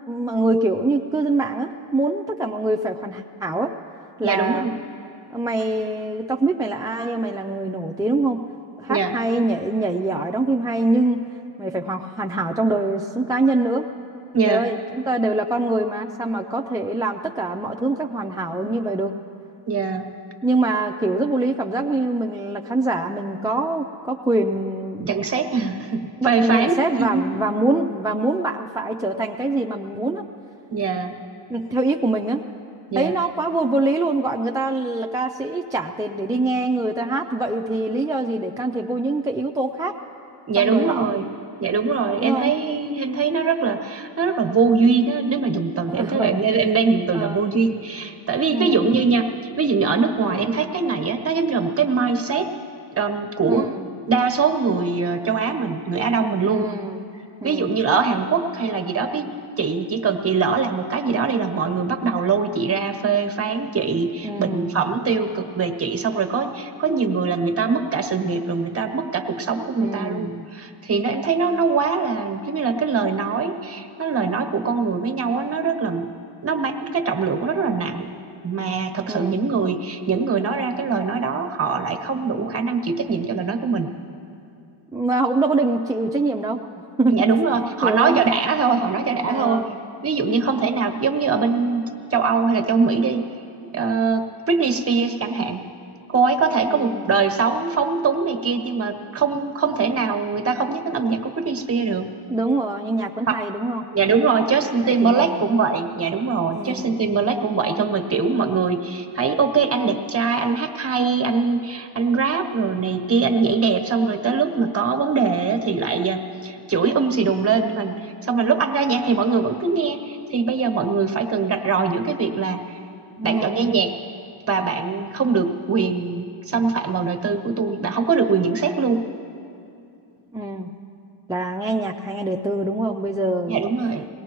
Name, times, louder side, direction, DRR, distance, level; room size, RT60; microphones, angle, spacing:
voice 1, 0.1-3.7 4.2-4.7 5.3-8.4 8.8-11.2 11.6-13.9 14.5-19.1 20.4-25.1 26.2-30.2 31.5-32.4 32.9-39.9 40.6-41.1 42.2-42.5 45.9-46.4 47.1-47.5 48.5-48.9 53.5-53.9 56.4-57.0 57.4-57.7 64.2-64.8 69.7-70.5 79.1-79.3 84.9-86.6 87.0-87.1 87.8-88.2 89.2-89.8 96.7-97.1 102.3-103.8 104.8-105.4 106.5-106.9 123.2-123.8 130.3-130.7 131.3-133.6, right 2 dB, 10° right, 1 dB, 0.4 m, -24 dB
voice 2, 4.2-4.8 8.9-9.1 14.3-14.6 19.7-20.1 25.0-27.4 30.7-31.2 32.9-33.1 40.5-41.3 41.6-52.5 53.0-53.7 54.1-56.7 57.4-76.1 76.4-78.1 78.4-83.9 87.1-89.6 90.0-91.8 92.1-93.2 93.6-95.7 96.1-102.1 103.3-103.4 103.9-122.8 123.2-124.0 124.5-129.0 133.5-134.1, right 5 dB, 30° right, 4 dB, 1.2 m, -22 dB
22.0 x 19.0 x 3.0 m, 2.6 s
cardioid pair, 115°, 47 cm